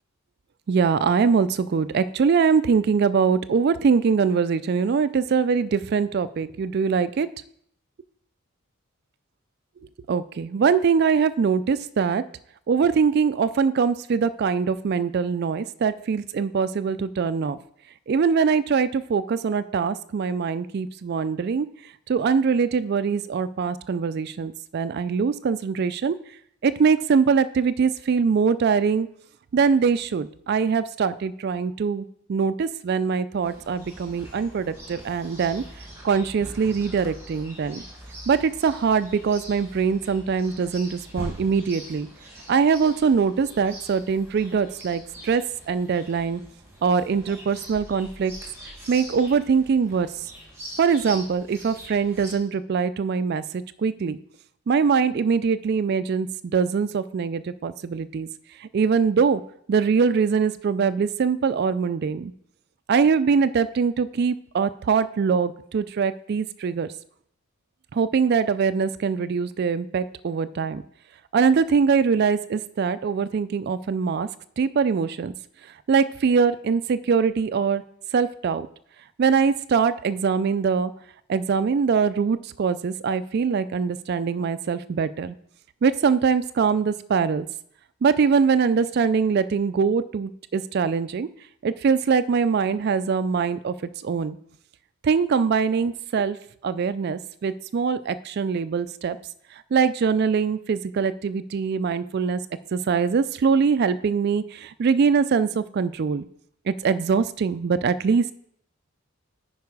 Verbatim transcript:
Yeah, I am also good. Actually, I am thinking about overthinking conversation. You know, it is a very different topic. You do you like it? Okay. One thing I have noticed that overthinking often comes with a kind of mental noise that feels impossible to turn off. Even when I try to focus on a task, my mind keeps wandering to unrelated worries or past conversations. When I lose concentration, it makes simple activities feel more tiring than they should. I have started trying to notice when my thoughts are becoming unproductive and then consciously redirecting them. But it's a hard because my brain sometimes doesn't respond immediately. I have also noticed that certain triggers like stress and deadline or interpersonal conflicts make overthinking worse. For example, if a friend doesn't reply to my message quickly, my mind immediately imagines dozens of negative possibilities, even though the real reason is probably simple or mundane. I have been attempting to keep a thought log to track these triggers, hoping that awareness can reduce their impact over time. Another thing I realize is that overthinking often masks deeper emotions like fear, insecurity, or self-doubt. When I start examining the examine the root causes, I feel like understanding myself better, which sometimes calm the spirals. But even when understanding letting go to is challenging, it feels like my mind has a mind of its own. Think combining self awareness with small action label steps like journaling, physical activity, mindfulness exercises slowly helping me regain a sense of control. It's exhausting, but at least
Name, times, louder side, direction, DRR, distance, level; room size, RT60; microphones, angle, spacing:
voice 1, 0.7-7.3 10.1-12.2 12.7-17.6 18.1-21.7 22.1-26.2 26.6-29.1 29.5-35.6 36.0-37.8 38.3-42.1 42.5-46.4 46.8-48.3 48.9-50.1 50.8-54.2 54.7-58.3 58.6-59.4 59.7-62.3 62.9-66.9 67.9-70.8 71.3-74.3 74.6-75.3 75.9-77.8 78.1-78.7 79.2-80.9 81.3-85.3 85.8-87.5 88.0-91.3 91.6-93.7 94.0-94.4 95.0-96.4 96.6-99.2 99.7-102.4 102.7-106.2 106.7-108.3, right 5 dB, 45° right, 13 dB, 0.3 m, -23 dB
Chirp tweet, 33.4-52.4, right 1 dB, 10° right, 1.9 m, -42 dB
9.6 x 4.7 x 4.7 m, 0.67 s
head